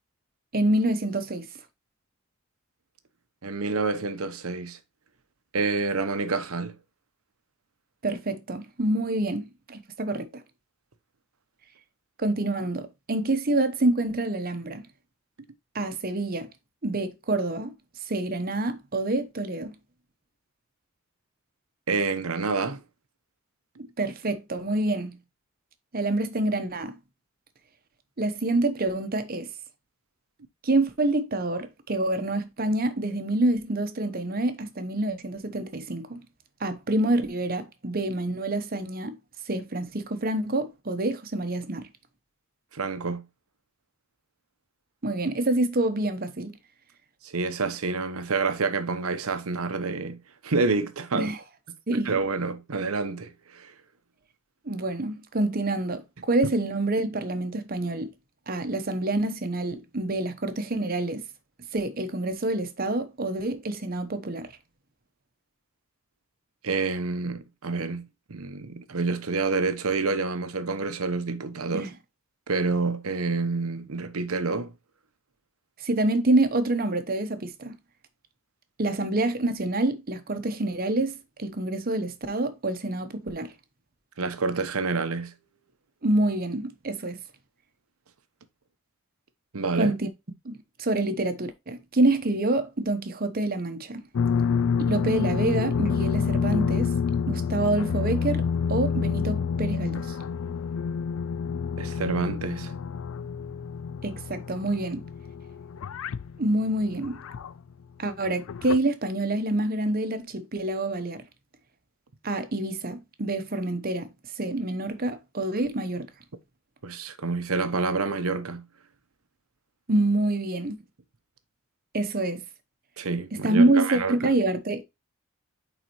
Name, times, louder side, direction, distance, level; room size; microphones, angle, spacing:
voice 1, 0.5-1.5 8.0-10.3 12.2-14.9 15.7-16.5 16.8-17.7 18.1-19.7 24.0-25.1 25.9-27.0 28.2-29.5 30.6-36.2 36.6-39.2 39.5-41.9 45.0-46.6 51.1-51.4 51.9-52.1 54.7-58.1 58.5-61.2 61.7-64.5 71.7-71.9 75.8-77.8 78.8-83.5 86.0-87.2 89.8-90.1 90.4-94.0 94.9-96.9 97.3-98.4 98.7-100.1 104.0-105.0 106.4-107.2 108.0-111.2 112.2-114.1 114.4-116.1 119.9-120.8 121.9-122.4 123.4-124.8, right 2 dB, 45° right, 0.9 m, -27 dB
voice 2, 3.4-4.8 5.5-6.8 21.9-22.8 42.7-43.2 47.2-51.3 52.1-53.7 66.6-71.9 72.5-74.7 84.2-85.3 89.5-89.9 101.8-102.7 116.8-118.6 123.0-124.3, right 4 dB, 85° right, 0.9 m, -28 dB
sound 1, 94.1-107.6 108.3-108.8, left 6 dB, 70° left, 0.4 m, -28 dB
9.4 x 4.0 x 3.0 m
head